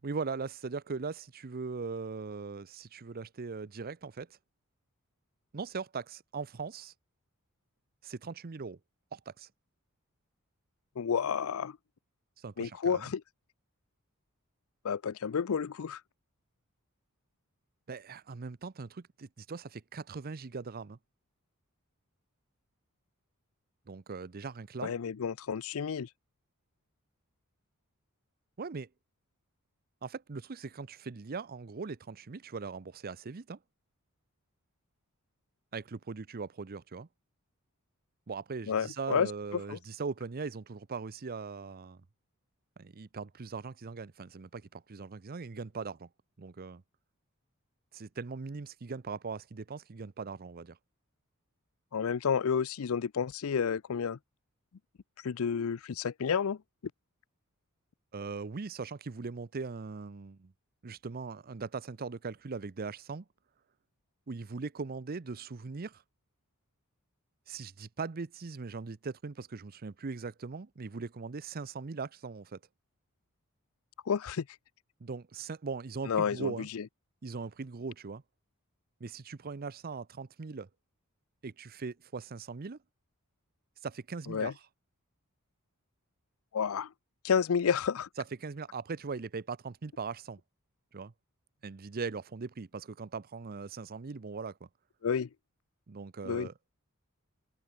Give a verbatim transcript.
Oui, voilà, là, c'est-à-dire que là, si tu veux, heu, si tu veux l'acheter, heu, direct, en fait non, c'est hors taxe. En France c'est trente-huit mille euros hors taxe. Waouh! C'est un peu Mais cher quand quoi? même. Bah, pas qu'un peu pour le coup. Beh, en même temps, tu as un truc, dis dis-toi, ça fait quatre-vingts gigas de RAM, hein. Donc heu, déjà rien que là Ouais, mais bon, trente-huit mille. Ouais, mais en fait, le truc, c'est que quand tu fais de l'I A, en gros, les trente-huit mille, tu vas les rembourser assez vite, hein. Avec le produit que tu vas produire, tu vois? Bon, après, je Ouais, dis ça, ouais, c'est pas heu, faux. je dis ça, OpenAI, ils ont toujours pas réussi à enfin, ils perdent plus d'argent qu'ils en gagnent. Enfin, c'est même pas qu'ils perdent plus d'argent qu'ils en gagnent, ils gagnent pas d'argent. Donc heu c'est tellement minime ce qu'ils gagnent par rapport à ce qu'ils dépensent, qu'ils gagnent pas d'argent, on va dire. En même temps, eux aussi, ils ont dépensé, heu, combien? Plus de plus de cinq milliards, non? Heu, oui, sachant qu'ils voulaient monter un justement, un data center de calcul avec des H cent, où ils voulaient commander de souvenirs si je dis pas de bêtises, mais j'en dis peut-être une parce que je me souviens plus exactement, mais ils voulaient commander cinq cent mille H cent, en fait. Quoi? Donc cin bon, ils ont un prix Non, de ils ont le gros, hein. budget. Ils ont un prix de gros, tu vois? Mais si tu prends une H cent à trente mille et que tu fais fois cinq cent mille, ça fait quinze Ouais. milliards. Waouh! quinze milliards! Ça fait quinze milliards. Après, tu vois, ils les payent pas trente mille par H cent, tu vois? Nvidia, ils leur font des prix parce que quand tu en prends, heu, cinq cent mille, bon, voilà, quoi. Bah oui. Donc Bah oui. heu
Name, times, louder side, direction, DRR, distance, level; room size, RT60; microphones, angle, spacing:
voice 1, 0.0-4.3 5.5-6.9 8.0-8.8 9.1-9.5 12.4-13.1 17.9-21.0 23.9-24.9 28.6-28.9 30.0-33.6 35.7-37.1 38.3-42.0 42.8-46.1 46.4-46.8 47.9-50.8 58.1-60.5 60.8-63.2 64.3-66.0 67.5-72.6 75.0-76.7 77.2-78.2 79.0-80.7 81.4-82.8 83.8-84.6 88.2-90.4 90.9-91.1 91.6-94.7 95.9-96.5, right 4 dB, 45° right, 0.6 m, -40 dB
voice 2, 11.0-11.8 12.6-13.2 14.8-16.0 24.8-26.1 38.7-39.3 39.7-39.8 51.9-54.2 55.2-56.6 74.1-74.5 76.1-76.8 84.3-84.5 86.5-86.9 87.2-88.1 95.0-95.3 96.2-96.5, left 6 dB, 65° left, 0.5 m, -30 dB
open air
head